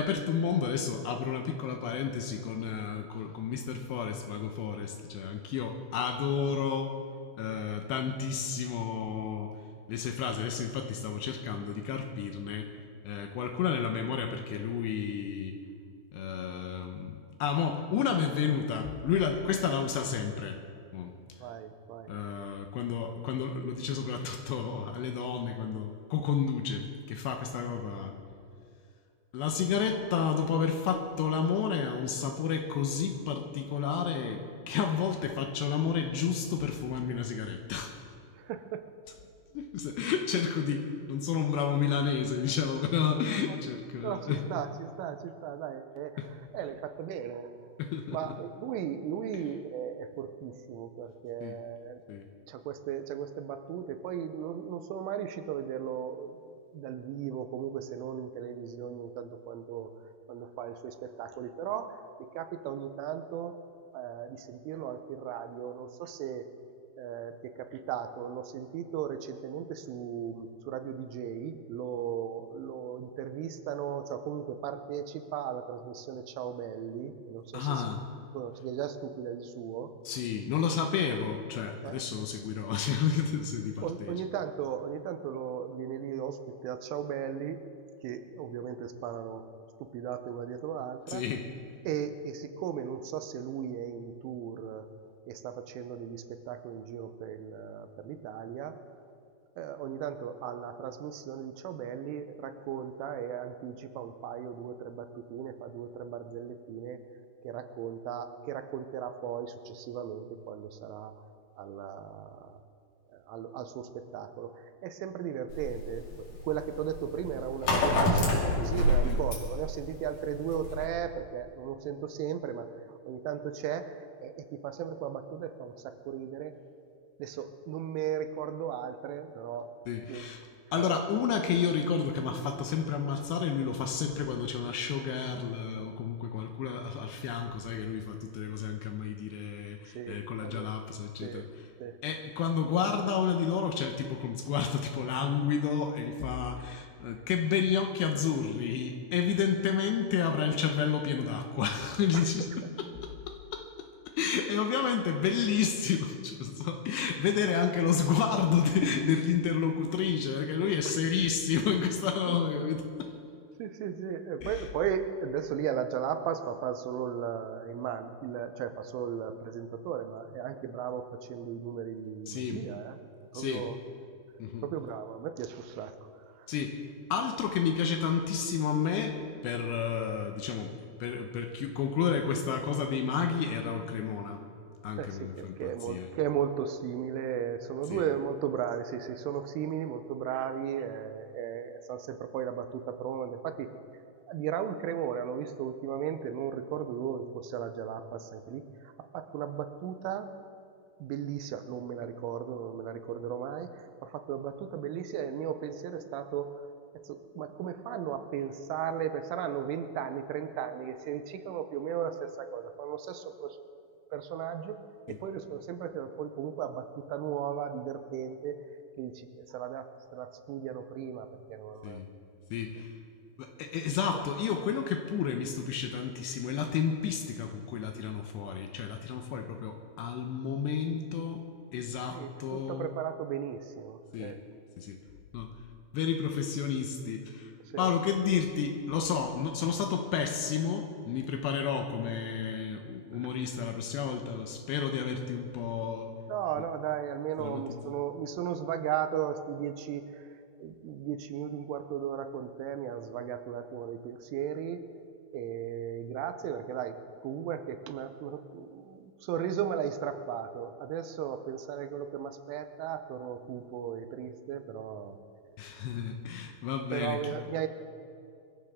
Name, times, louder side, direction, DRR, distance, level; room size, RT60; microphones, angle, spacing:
voice 1, 0.0-7.0 7.4-9.5 9.9-12.7 13.0-15.6 16.1-20.6 20.9-21.2 22.1-28.1 29.3-37.9 39.5-44.4 46.2-46.3 47.8-48.2 51.4-51.6 52.1-52.3 77.5-78.0 80.1-84.1 91.1-91.5 119.0-119.2 129.9-130.4 130.7-141.4 142.0-153.7 154.1-163.1 164.4-164.6 172.3-172.6 173.3-173.7 174.4-174.6 176.5-176.8 177.1-180.7 181.0-184.4 184.8-185.5 185.9-186.1 187.9-188.0 215.1-215.2 221.8-222.1 222.5-222.9 223.4-231.4 231.7-232.9 234.1-234.4 234.8-235.0 235.3-235.5 235.9-237.5 237.8-246.1 247.4-247.9 265.6-267.2, left 7 dB, 80° left, 5 dB, 2.7 m, -31 dB
voice 2, 21.4-22.1 38.3-38.9 43.5-43.6 44.0-47.5 48.1-52.0 52.5-56.4 56.7-60.0 60.3-63.5 63.9-66.5 67.0-77.8 78.3-79.9 81.8-82.0 83.8-87.6 88.0-89.4 89.8-91.2 91.8-94.9 95.3-98.8 99.6-107.0 107.4-111.1 111.6-112.6 113.1-126.5 127.2-129.7 130.1-130.2 130.7-131.1 139.9-140.7 141.2-141.5 141.8-142.0 152.1-152.3 160.9-161.0 162.3-162.4 163.6-173.8 174.6-175.9 176.3-176.5 185.0-193.7 194.3-200.3 201.0-206.7 207.0-213.7 214.1-214.8 215.1-218.7 219.0-222.0 222.7-222.8 224.1-224.2 232.1-234.4 237.7-237.9 243.1-243.3 246.3-250.3 250.6-254.8 255.3-265.2 266.9-267.7, right 9 dB, 85° right, 9 dB, 3.3 m, -36 dB
sound 1, 115.5-120.9, equal, 50° left, 3.4 m, -28 dB
23.0 x 15.0 x 3.6 m, 2.4 s
omnidirectional pair, 5.5 m